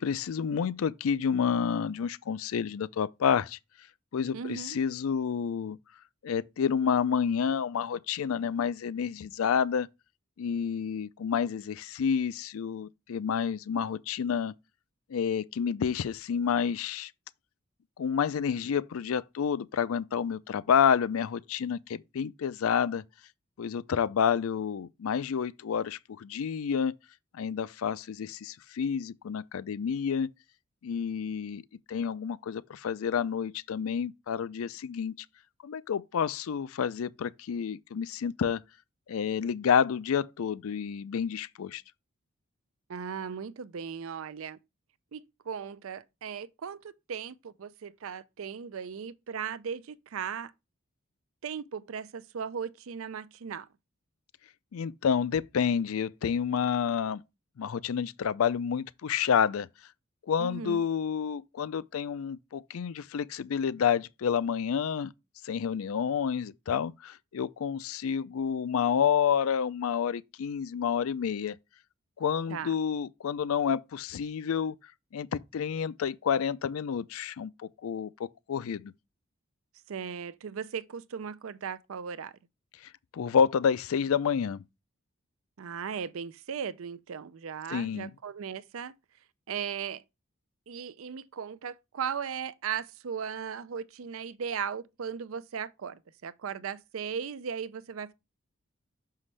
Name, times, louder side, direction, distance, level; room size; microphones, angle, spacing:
voice 1, 0.0-3.6 4.1-5.8 6.2-9.9 10.4-14.5 15.1-17.1 18.0-23.0 23.6-26.9 27.3-30.3 30.8-31.6 31.9-35.3 35.6-38.6 39.1-41.8 54.7-57.2 57.6-59.7 60.3-65.1 65.4-71.6 72.2-74.8 75.1-77.5 77.8-78.9 83.1-84.6 87.7-88.1, left 7 dB, 80° left, 0.4 m, -29 dB
voice 2, 4.3-4.8 42.9-44.6 45.1-50.5 51.4-53.7 60.4-60.8 72.5-72.7 79.9-82.3 85.6-88.9 89.5-90.0 90.7-98.1, right 7 dB, 75° right, 0.5 m, -37 dB
6.1 x 5.7 x 3.2 m
head